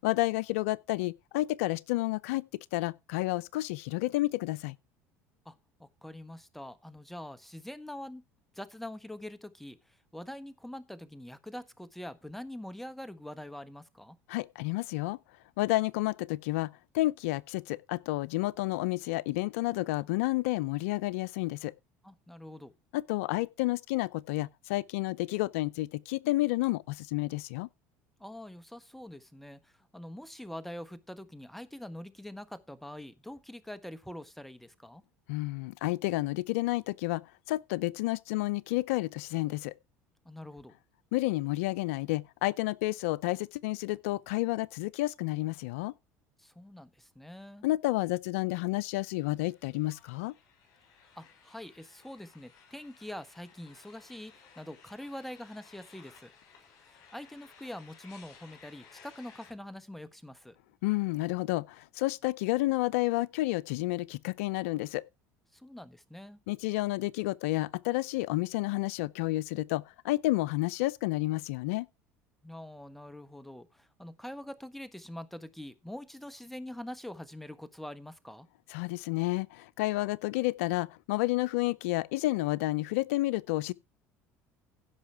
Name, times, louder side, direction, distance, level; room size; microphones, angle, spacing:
voice 1, 0.0-4.8 14.3-15.2 15.6-16.7 16.9-21.7 22.9-27.7 35.3-39.7 41.1-45.9 47.6-50.3 60.8-65.0 66.5-71.9 78.7-83.7, left 19 dB, 75° left, 0.5 m, -30 dB
voice 2, 5.4-8.2 8.5-14.2 22.0-22.7 28.2-35.0 40.2-40.7 46.4-47.7 51.1-56.3 56.8-60.6 65.5-66.4 72.4-78.5, left 1 dB, 5° left, 1.2 m, -44 dB
sound 1, 49.0-59.5, left 6 dB, 55° left, 6.3 m, -58 dB
15.5 x 5.7 x 4.6 m
hypercardioid pair, 80°, 7 cm